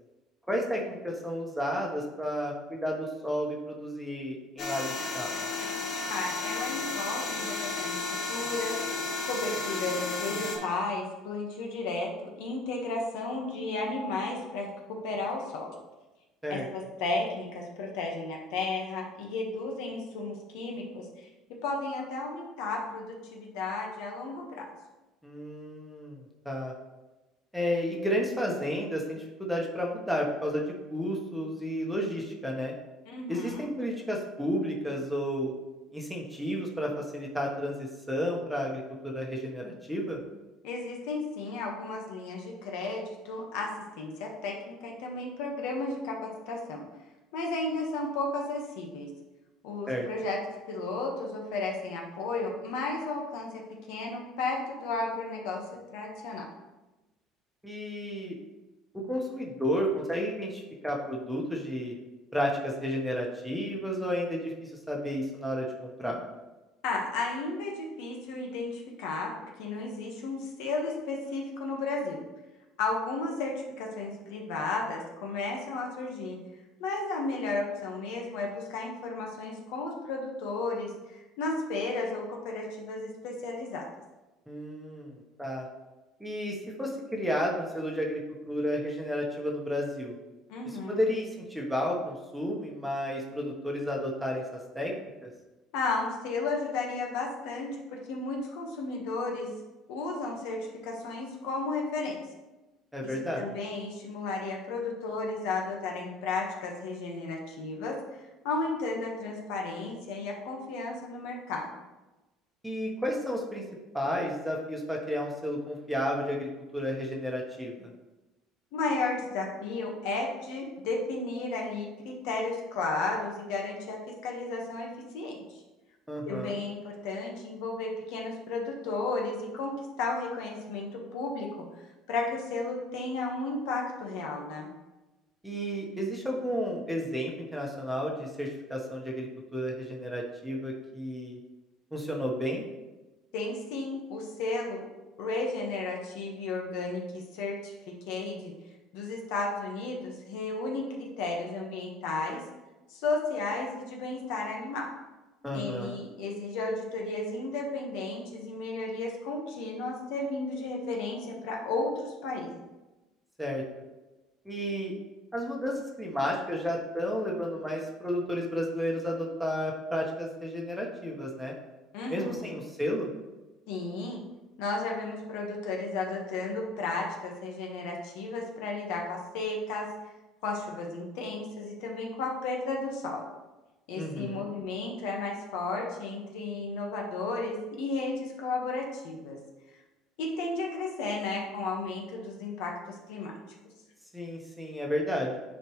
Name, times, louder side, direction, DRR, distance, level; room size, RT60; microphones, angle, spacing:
voice 1, 0.5-5.5 16.4-16.7 25.2-26.7 27.5-32.7 33.3-35.5 35.9-40.2 49.9-50.1 57.6-58.4 59.1-61.9 62.3-66.2 84.5-85.7 86.2-90.1 90.6-95.3 102.9-103.4 112.6-113.6 113.9-117.9 126.1-126.5 135.4-141.4 141.9-142.7 155.4-156.0 163.4-163.6 164.4-164.9 165.3-171.5 172.1-173.1 184.0-184.4 194.1-195.4, equal, ahead, -1 dB, 1.1 m, -32 dB
sound 1, 4.6-10.6, left 3 dB, 50° left, 1.9 m, -33 dB
voice 2, 6.1-8.0 8.3-8.8 9.2-15.7 16.5-24.7 33.1-33.6 40.6-43.7 44.0-46.9 47.3-49.1 49.6-50.4 50.7-56.5 66.8-72.2 72.8-76.5 76.8-83.9 90.5-91.0 95.7-99.5 99.9-102.2 103.0-111.7 118.7-125.6 126.2-131.7 132.1-134.7 143.3-144.8 145.2-148.5 148.9-152.4 152.9-154.9 155.5-162.5 171.9-172.5 173.7-174.2 174.6-179.9 180.4-183.2 183.9-189.4 190.2-193.3, left 3 dB, 80° left, 1 dB, 1.3 m, -34 dB
10.0 x 4.4 x 3.1 m, 1.1 s
cardioid pair, 150°, 0 cm